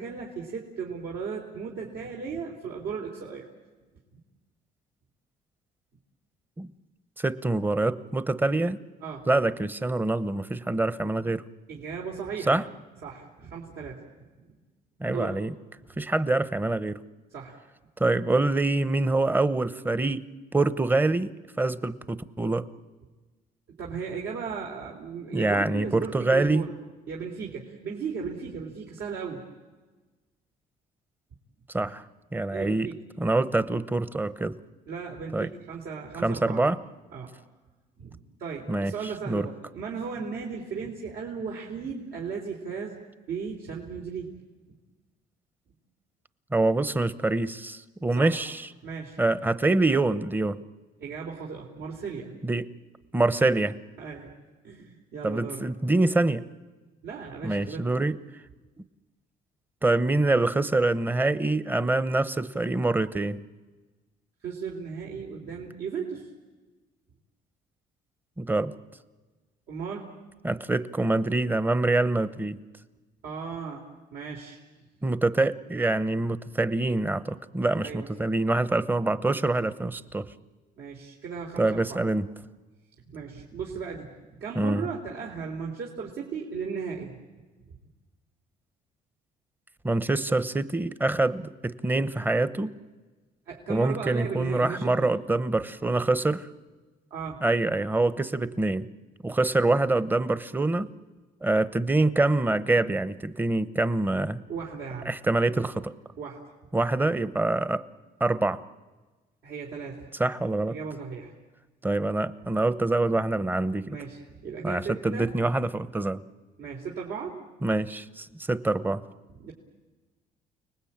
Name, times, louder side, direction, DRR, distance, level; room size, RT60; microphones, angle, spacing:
voice 1, 0.0-3.5 9.0-9.3 11.7-12.6 13.0-14.0 14.4-14.5 15.1-15.4 17.3-17.6 23.7-26.8 27.1-29.4 32.5-33.0 34.9-36.6 37.1-37.3 38.0-43.0 43.3-44.3 44.7-44.8 48.1-48.4 48.8-49.2 51.0-52.3 54.0-54.3 54.6-55.6 57.0-57.9 64.4-66.3 69.7-70.1 73.2-73.8 74.1-74.6 77.8-78.1 80.8-82.0 83.1-87.2 87.7-87.8 93.5-95.1 97.1-97.4 104.5-105.1 106.2-106.4 109.4-110.1 110.7-111.3 113.9-115.3 116.6-117.4 119.4-119.5, right 5 dB, 70° right, -2 dB, 3.7 m, -36 dB
voice 2, 7.2-8.8 9.3-11.4 12.5-12.6 15.0-15.5 16.0-17.0 18.0-20.2 20.5-21.3 21.6-22.6 25.3-26.6 31.7-32.0 32.3-32.9 33.2-34.6 35.3-35.5 36.2-36.8 38.7-38.9 39.3-39.5 46.5-48.7 49.2-50.6 52.4-52.7 53.1-53.8 55.2-56.4 57.4-58.2 59.8-63.4 68.4-68.7 70.4-72.6 75.0-80.3 81.6-82.3 84.6-84.9 89.8-92.7 93.7-96.5 97.4-98.9 99.2-100.9 101.4-104.4 105.1-105.9 106.7-107.8 108.2-108.6 110.2-110.8 111.8-114.0 114.6-116.2 117.6-119.0, right 2 dB, 10° right, 14 dB, 1.0 m, -25 dB
29.5 x 20.0 x 8.8 m, 1.3 s
cardioid pair, 110°, 17 cm